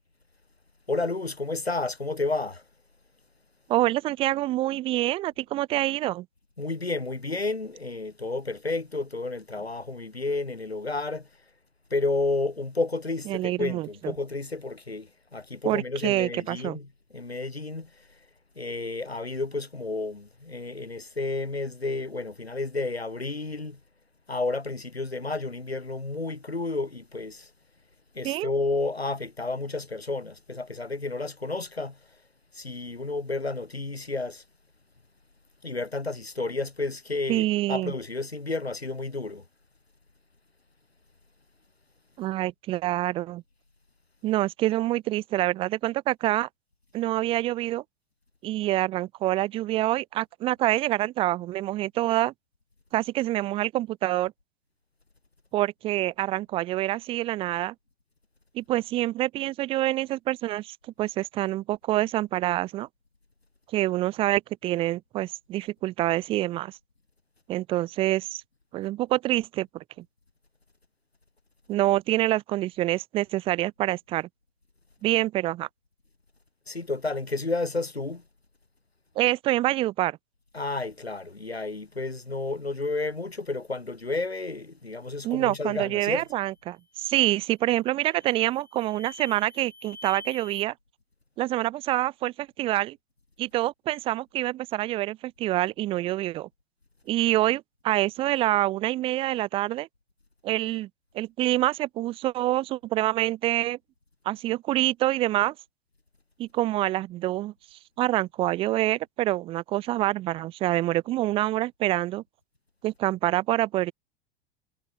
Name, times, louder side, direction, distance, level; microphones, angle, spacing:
voice 1, 0.9-2.6 6.6-11.3 11.9-16.9 17.1-17.9 18.6-23.8 24.3-27.5 28.1-32.0 32.5-34.4 35.6-39.4 76.7-78.2 80.5-86.2, left 3 dB, 90° left, 1.5 m, -31 dB
voice 2, 3.7-6.3 13.3-14.1 15.6-16.8 28.2-28.5 37.3-37.9 42.2-43.4 44.2-46.5 46.9-47.8 48.4-52.3 52.9-54.3 55.5-57.7 58.5-62.9 63.7-66.8 67.5-68.4 68.7-70.0 71.7-74.3 75.0-75.7 79.2-80.2 85.2-90.7 91.4-93.0 93.4-96.5 97.1-99.9 100.4-100.9 101.1-103.8 104.3-105.5 106.4-112.2 112.8-113.9, right 15 dB, 20° right, 0.3 m, -26 dB
sound 1, 86.2-86.5 87.0-87.5 88.0-90.6, left 2 dB, 10° left, 6.0 m, -47 dB
figure-of-eight pair, 90°, 30 cm